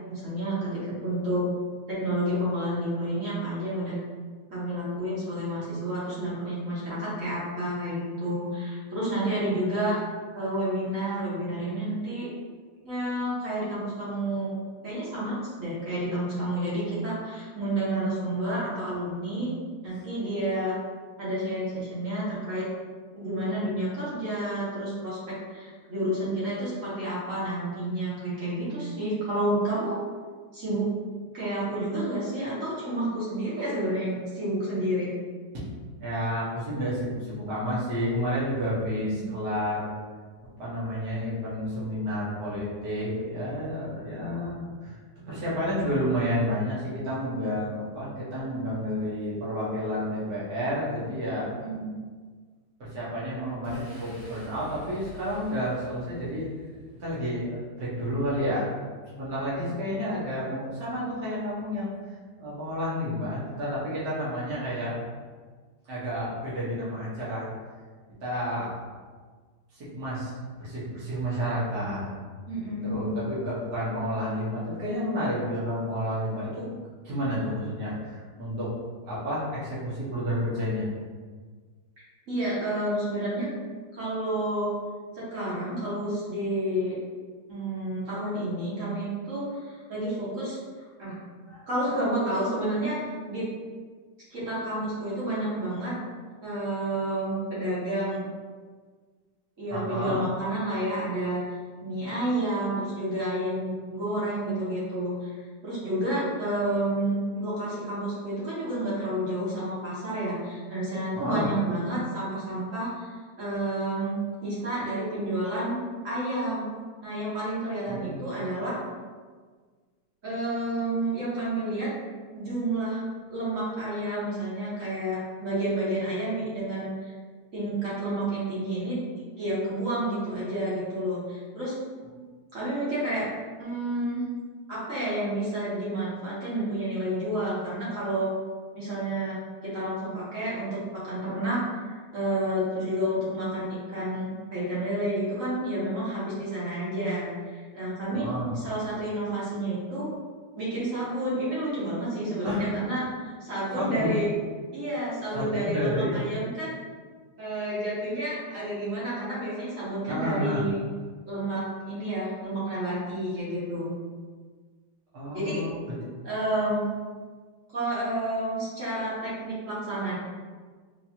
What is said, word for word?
Misalnya ketika untuk teknologi pengelolaan limbah ini apa aja yang udah kami lakuin sebagai mahasiswa, terus dampaknya ke masyarakat kayak apa, kayak gitu. Terus nanti ada juga, eee, webinar, webinar ini nanti ya kayak di kampus kamu kayaknya sama deh kayak di kampus kamu. Jadi kita ngundang narasumber atau alumni, nanti dia ada sharing session-nya terkait gimana dunia kerja, terus prospek jurusan kita itu seperti apa nantinya, kayak kayak gitu sih. Kalau kamu sibuk kayak aku juga nggak sih? Atau cuma aku sendiri ya sebenarnya yang sibuk sendiri? Ya, aku sih nggak sibuk-sibuk amat sih. Kemarin juga habis kelar apa namanya event seminar politik. Ya, ya persiapannya juga lumayan banyak sih. Kita ngundang apa? Kita ngundang dari perwakilan D P R. Jadi ya Mhm. persiapannya emang kemarin cukup burn out. Tapi sekarang udah selesai. Jadi kita lagi break dulu kali ya. Sebentar lagi sih kayaknya ada mau sama tuh kayak kamu yang eh, pengolahan limbah. Kita tapi kita namanya kayak agak beda di nama acara. Kita Sigmas, bersih-bersih masyarakat gitu. Mhm. Tapi enggak bukan pengolahan limbah, tapi kayaknya menarik ide kamu pengolahan limbah. Itu gimana tuh maksudnya untuk apa eksekusi program kerjanya? Iya, mmm, sebenarnya kalau sekarang, kalau khusus di, mmm, tahun ini kami itu lagi fokus ah, kalau kamu tahu sebenarnya di sekitar kampusku itu banyak banget, mmm, pedagang yang penjual Heeh. makanan lah ya, ada mie ayam, terus juga ayam goreng gitu-gitu. Terus juga, mmm, lokasi kampusku itu kan juga nggak terlalu jauh sama pasar ya, dan di sana tuh Heeh. banyak banget sampah-sampah, mmm, sisa dari penjualan ayam. Nah, yang paling kelihatan Hmm. itu adalah, mmm, yang kami lihat jumlah lemak ayam, misalnya kayak bagian-bagian ayam nih dengan tingkat lemak yang tinggi ini ya kebuang gitu aja gitu loh. Terus kami mikir kayak, mmm, apa ya yang bisa dimanfaatkan dan punya nilai jual? Karena kalau misalnya kita langsung pakai untuk pakan ternak, eee, terus juga untuk makan ikan kayak ikan lele gitu kan ya memang habis di sana aja. Nah, kami Heeh. salah satu inovasinya itu bikin sabun. Ini lucu banget sih Hah, sebenarnya karena sabun sabun? dari iya, sabun Sabun dari lemak dari ayam kan Eee, jatuhnya agak gimana, karena biasanya sabun kan heeh, heeh. dari lemak ini ya, lemak nabati kayak gitu. Jadi, Oh, berarti mmm, ko mmm, secara teknik pelaksanaan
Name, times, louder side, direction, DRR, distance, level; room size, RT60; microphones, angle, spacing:
voice 1, 0.1-1.4 1.9-4.0 4.5-10.0 10.4-12.3 12.8-14.5 14.8-19.5 19.8-20.8 21.2-22.7 23.1-30.0 30.5-30.9 31.3-35.1 38.9-39.3 51.6-51.9 72.5-73.2 82.0-83.5 83.9-84.8 85.1-87.0 87.5-90.6 91.0-91.2 91.7-93.5 94.3-96.0 96.4-98.3 99.6-101.4 101.8-113.1 113.4-115.8 116.0-116.7 117.0-118.8 120.2-121.9 122.3-123.0 123.3-127.1 127.5-129.0 129.4-131.8 132.5-133.3 133.6-134.3 134.7-138.3 138.7-148.3 148.6-150.1 150.6-154.3 154.7-156.7 157.4-160.8 161.3-163.9 165.3-165.6 166.2-166.9 167.7-170.2, right 1 dB, 45° right, -9 dB, 1.6 m, -30 dB
voice 2, 36.0-39.9 40.6-51.5 52.8-56.5 57.0-58.7 59.1-61.9 62.4-64.9 65.9-67.5 68.2-68.7 69.7-70.3 70.6-72.1 72.8-76.7 77.0-78.7 79.1-80.9 91.5-91.6 99.7-100.2 111.1-111.5 117.9-118.3 132.0-132.1 148.1-148.5 152.4-152.6 153.7-154.2 155.3-156.2 160.1-160.6 165.1-166.0, equal, 60° right, -9 dB, 2.0 m, -30 dB
Boom, 53.6-57.2, right 2 dB, 25° right, 0.8 m, -48 dB
4.5 x 3.1 x 2.8 m, 1.5 s
omnidirectional pair, 2.0 m